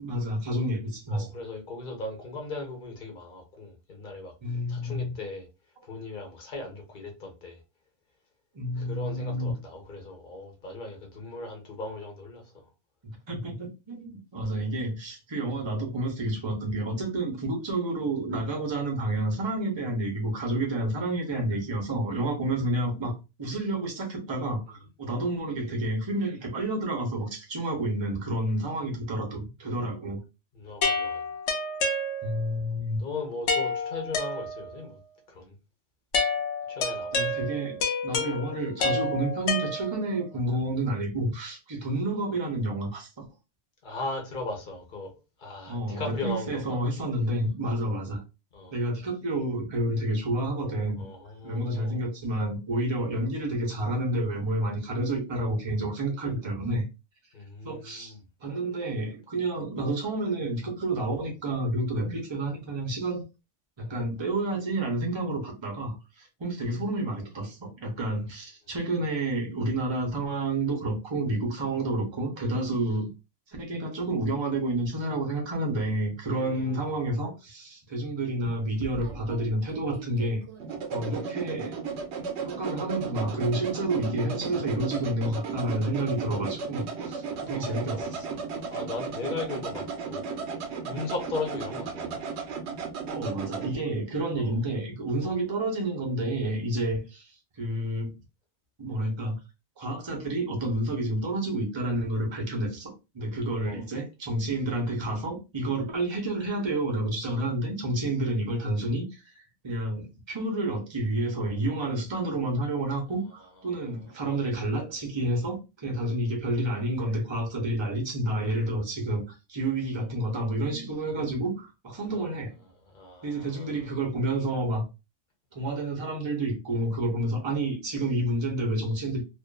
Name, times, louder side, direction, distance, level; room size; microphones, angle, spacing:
voice 1, 0.0-1.3 4.4-5.1 8.5-9.5 13.3-30.2 32.2-33.0 37.1-37.8 38.0-43.3 45.7-48.2 48.7-51.0 51.4-56.8 57.6-58.1 58.4-63.2 63.8-73.1 73.6-80.4 80.9-81.7 82.4-88.4 93.1-97.3 97.6-98.1 98.8-99.3 99.8-109.2 109.6-122.5 123.2-124.8 125.5-129.2, right 1 dB, 25° right, 0.7 m, -29 dB
voice 2, 1.1-5.5 5.8-7.6 8.8-12.4 30.5-31.3 33.0-35.0 35.3-35.5 36.7-37.5 43.8-45.1 45.4-46.8 48.5-48.8 51.0-52.0 57.3-58.2 76.3-76.9 87.5-88.2 88.7-90.3 90.9-92.2 94.4-94.6 95.2-95.4 103.6-103.8 122.9-123.8, left 3 dB, 45° left, 0.9 m, -38 dB
sound 1, 30.8-32.6 33.5-34.9 36.1-40.2, left 3 dB, 80° left, 0.9 m, -29 dB
sound 2, 78.4-93.8, right 5 dB, 70° right, 0.9 m, -35 dB
2.5 x 2.5 x 2.2 m
omnidirectional pair, 1.2 m